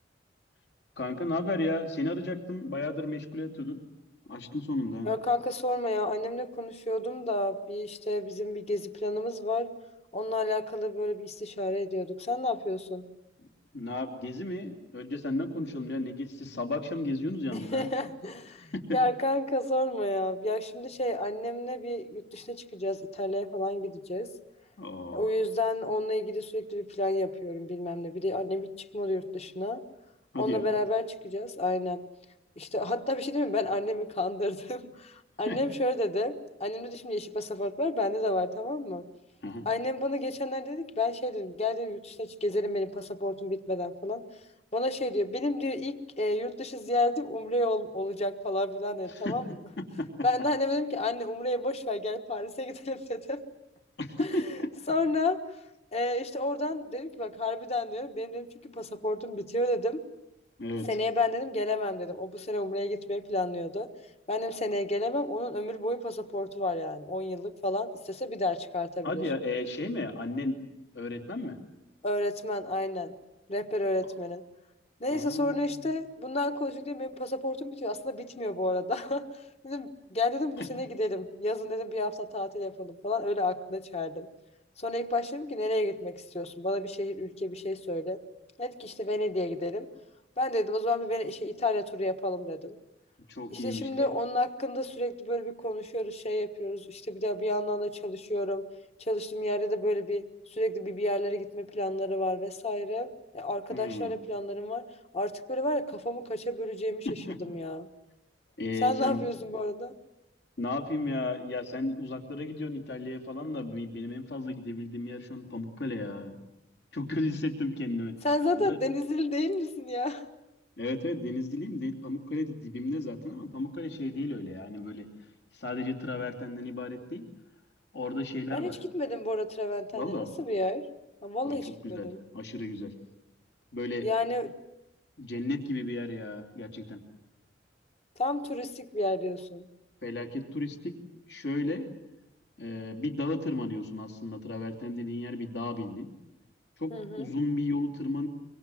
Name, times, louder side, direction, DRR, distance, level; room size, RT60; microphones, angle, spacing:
voice 1, 1.0-3.8 4.3-5.1 13.7-17.9 18.7-18.8 24.8-25.3 30.3-30.7 35.5-35.6 39.4-39.7 49.2-49.3 50.0-50.1 54.0-54.7 60.6-60.9 69.0-70.6 70.9-71.6 75.1-75.9 80.6-80.7 93.3-94.1 103.7-104.1 107.0-107.3 108.6-109.3 110.6-116.4 116.9-118.2 118.5-118.8 120.8-125.1 125.5-127.3 127.9-128.8 129.9-130.3 131.4-131.6 131.8-133.0 133.7-134.1 135.2-137.0 140.0-140.9 141.3-141.9 142.6-146.1 146.8-148.3, left 2 dB, 65° left, 5 dB, 2.9 m, -34 dB
voice 2, 5.0-9.7 10.1-13.1 17.5-24.3 25.1-29.8 30.4-32.0 32.6-39.1 39.6-44.3 44.7-49.5 50.2-53.4 54.2-54.3 54.9-55.4 55.9-60.0 60.9-63.9 64.3-69.2 72.0-73.1 73.5-74.4 75.0-79.3 79.6-84.3 84.8-88.2 88.6-89.9 90.4-92.8 93.5-98.6 99.1-104.9 105.1-107.9 108.8-109.9 118.2-120.2 128.5-130.9 131.2-132.2 134.0-134.5 138.2-139.7 146.9-147.3, left 1 dB, 35° left, 7 dB, 1.5 m, -31 dB
24.5 x 24.5 x 7.7 m, 0.89 s
head